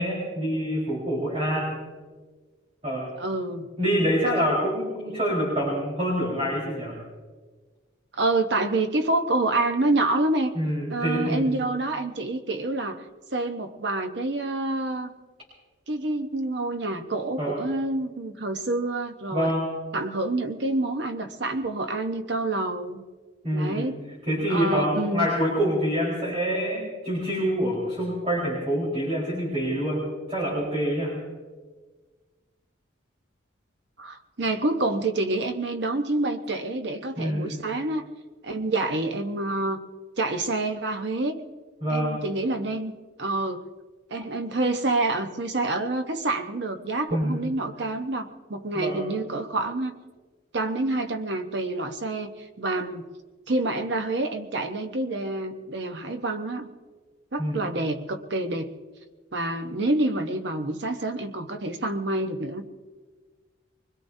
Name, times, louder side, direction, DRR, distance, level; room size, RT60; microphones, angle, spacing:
voice 1, 0.0-1.7 2.8-3.1 3.8-7.0 10.5-11.6 17.4-17.6 19.3-19.7 23.4-23.9 24.2-31.2 37.2-37.6 41.8-42.2 47.1-47.4 48.7-49.1 57.4-57.6, equal, 30° right, -5 dB, 4.4 m, -26 dB
voice 2, 3.2-3.7 8.2-10.5 10.9-13.0 13.3-15.1 15.9-19.5 19.9-23.0 23.5-24.0 24.5-25.3 34.0-38.1 38.4-39.8 40.2-41.4 41.9-42.9 43.2-43.7 44.1-50.0 50.5-53.1 53.5-56.7 57.3-58.7 59.3-62.6, right 2 dB, 60° right, 6 dB, 1.0 m, -27 dB
23.5 x 21.0 x 2.7 m, 1.4 s
head